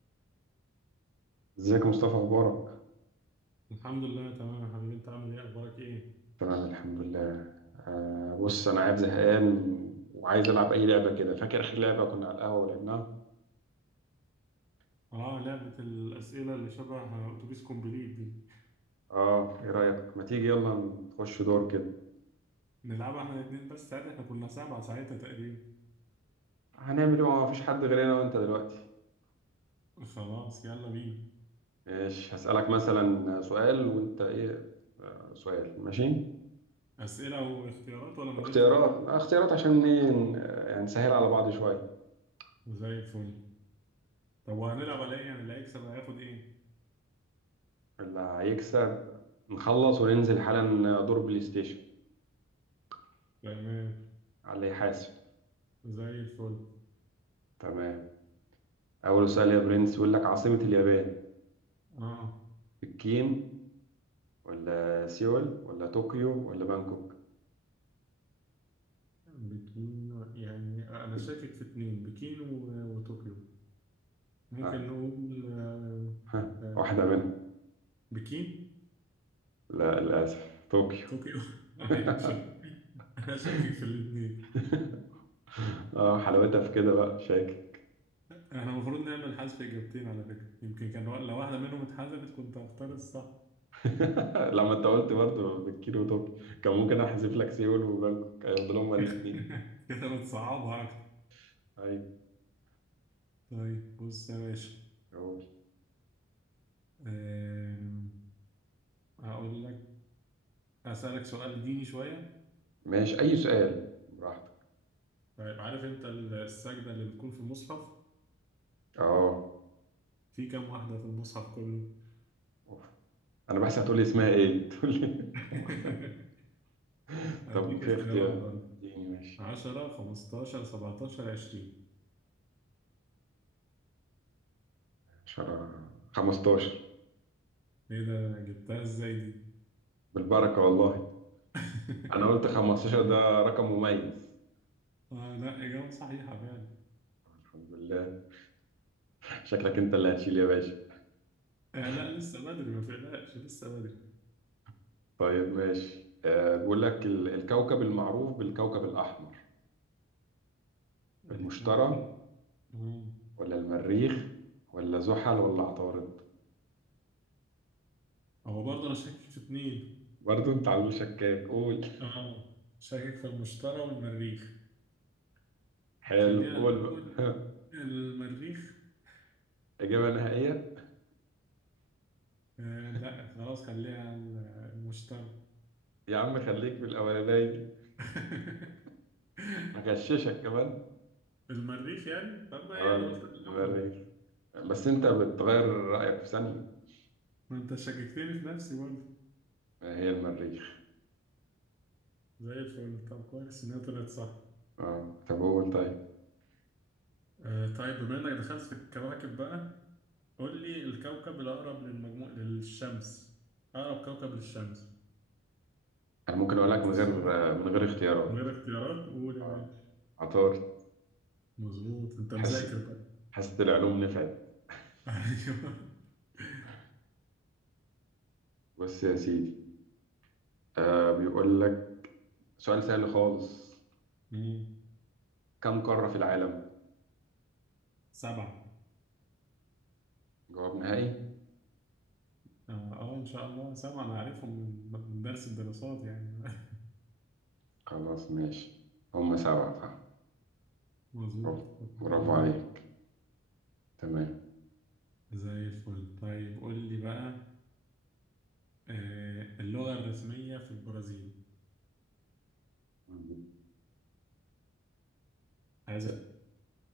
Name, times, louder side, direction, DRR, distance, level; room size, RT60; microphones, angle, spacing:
voice 1, 1.6-2.6 6.4-7.4 7.7-13.0 19.1-21.8 26.8-28.7 31.9-34.6 35.0-36.2 38.5-41.8 48.0-49.0 49.5-51.7 54.4-55.1 57.6-58.0 59.0-61.1 63.0-63.4 64.5-67.0 74.6-74.7 76.3-76.5 76.7-77.3 79.7-80.5 80.7-81.1 81.9-82.3 83.4-83.7 84.7-84.9 85.5-87.5 93.7-99.3 101.8-102.0 105.1-105.4 112.9-113.8 114.1-114.4 119.0-119.4 122.7-122.8 123.5-125.2 125.5-125.6 127.1-128.4 129.0-129.4 135.3-135.9 136.1-136.8 140.1-141.0 142.1-144.1 147.5-148.1 149.2-150.7 151.8-152.0 155.2-155.9 156.2-159.3 161.3-162.0 163.4-164.2 164.7-166.0 170.2-171.9 176.0-176.9 177.2-177.3 179.8-180.6 186.1-187.6 189.8-190.7 192.8-193.1 193.5-193.9 194.5-196.6 199.8-200.7 204.8-205.9 216.3-218.3 219.4-219.6 220.2-220.6 222.4-222.6 223.3-224.3 224.7-224.8 228.8-229.5 230.8-231.8 232.6-233.5 235.6-236.5 240.5-241.1 247.9-248.7 249.1-249.9 251.4-251.6 252.0-252.6 254.0-254.3 263.1-263.4, right 4 dB, 85° right, 9 dB, 0.6 m, -28 dB
voice 2, 3.7-6.1 15.1-18.6 22.8-25.7 30.0-31.2 37.0-39.0 42.7-43.4 44.5-46.5 53.4-54.0 55.8-56.6 61.9-62.3 69.3-73.4 74.5-76.2 76.6-76.8 77.1-77.2 78.1-78.6 81.1-84.4 88.3-93.3 99.0-100.9 103.5-104.7 107.0-108.1 109.2-109.8 110.8-112.3 115.4-117.9 120.3-121.9 125.3-126.2 127.5-128.7 129.4-131.7 137.9-139.4 141.5-142.2 145.1-146.7 151.7-154.0 161.2-162.1 162.7-163.1 168.4-169.9 172.0-172.5 172.8-174.5 176.3-177.2 177.7-178.7 179.1-179.3 182.6-185.3 188.0-188.7 189.4-189.8 191.5-193.8 197.5-199.1 202.4-204.3 207.4-209.7 210.4-213.3 213.7-214.8 216.9-217.5 218.3-219.8 221.6-223.0 225.1-225.9 226.3-226.8 234.3-234.6 238.1-238.5 242.7-246.6 251.1-251.6 252.0-252.5 255.3-257.4 258.9-261.3 265.9-266.1, right 2 dB, 15° right, 0 dB, 0.5 m, -39 dB
4.7 x 3.8 x 5.2 m, 0.80 s
head